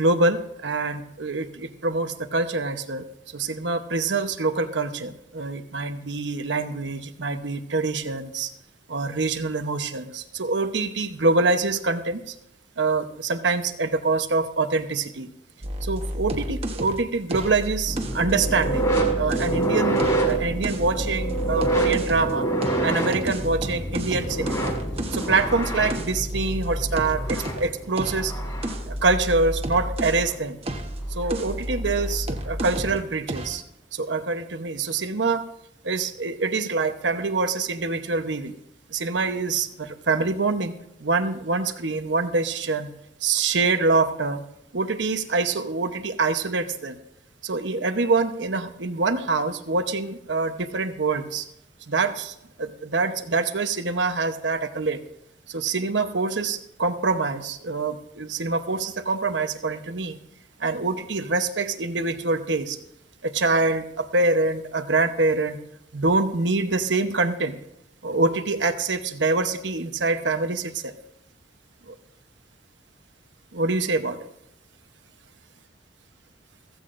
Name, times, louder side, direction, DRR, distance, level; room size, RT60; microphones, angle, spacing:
voice 1, 0.0-3.0 3.3-8.5 8.9-12.3 12.8-15.3 15.8-18.9 19.2-22.5 22.8-24.7 25.1-28.3 28.9-30.6 31.1-33.6 33.9-35.4 35.8-38.5 38.9-40.7 41.0-42.9 43.2-44.4 44.7-47.0 47.4-51.5 51.9-55.0 55.5-60.2 60.6-62.8 63.2-65.6 65.9-67.6 68.0-70.9 71.9-72.0 73.5-74.2, right 3 dB, 90° right, 8 dB, 1.0 m, -25 dB
sound 1, 15.6-19.6 20.0-22.3 22.6-30.3 30.6-33.0 33.3-33.6, equal, 35° right, 1.2 m, -31 dB
sound 2, 17.9-28.8 30.1-30.3 31.3-31.4, right 2 dB, 20° left, 5.9 m, -27 dB
15.5 x 15.0 x 2.6 m, 0.82 s
head